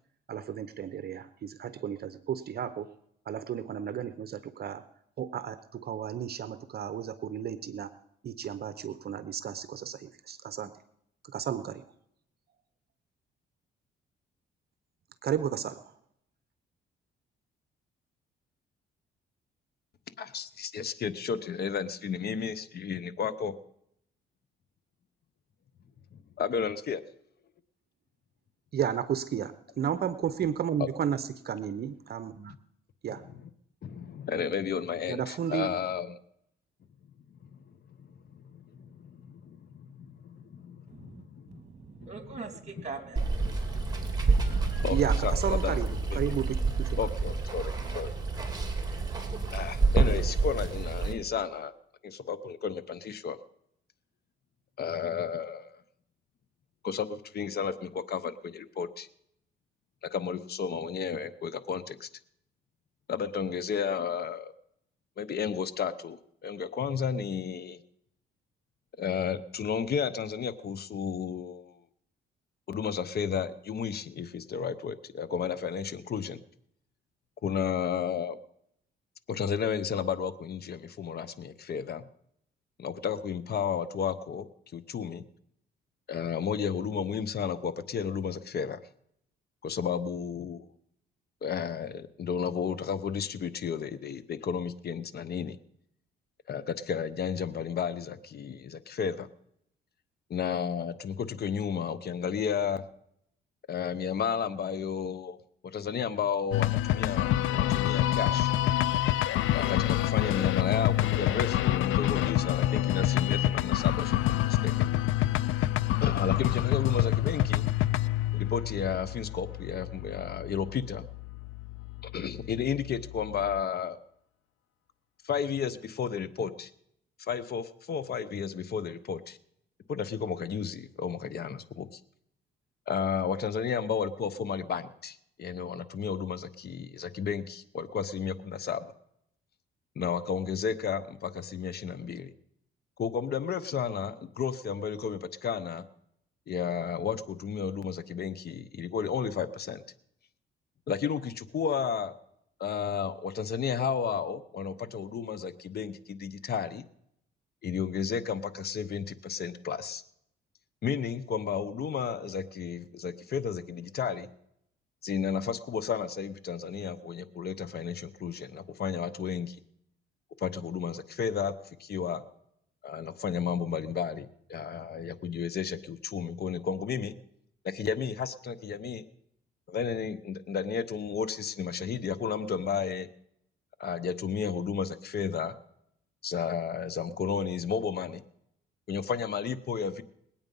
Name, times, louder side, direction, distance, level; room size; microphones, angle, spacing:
voice 1, 0.3-2.9 3.3-4.8 5.2-7.9 8.2-10.7 11.2-11.8 15.2-15.9 28.7-32.5 33.0-33.2 35.1-35.7 44.9-47.0, right 9 dB, 50° right, 0.7 m, -33 dB
voice 2, 20.2-23.5 26.1-27.0 33.8-36.2 37.4-37.6 38.0-41.5 44.5-45.0 45.2-45.8 46.1-46.2 47.0-48.1 49.5-51.7 52.0-53.4 54.8-55.8 56.8-59.1 60.0-62.1 63.1-64.5 65.2-67.8 69.0-71.8 72.7-76.4 77.4-78.4 79.3-82.0 82.8-84.5 84.7-85.2 86.1-88.8 89.6-90.6 91.4-95.6 96.5-99.3 100.3-102.8 103.7-105.4 105.6-108.5 109.5-114.7 116.0-117.7 118.3-121.0 122.1-124.0 125.2-126.7 127.2-129.4 129.9-132.0 132.9-138.9 140.0-142.3 143.0-145.9 146.5-149.8 150.9-152.2 152.6-156.9 157.6-160.0 160.8-164.3 165.0-169.6 170.4-171.5 171.8-172.2 172.8-177.1 177.6-179.0 179.7-183.1 183.8-185.5 186.2-188.2 188.9-190.0, left 7 dB, 55° left, 0.9 m, -32 dB
voice 3, 40.9-44.9, right 4 dB, 35° right, 2.3 m, -44 dB
Water, 43.2-51.1, right 3 dB, 20° right, 2.6 m, -28 dB
sound 1, 106.5-123.6, left 13 dB, 80° left, 0.5 m, -28 dB
21.0 x 8.8 x 5.4 m
cardioid pair, 90°, 20 cm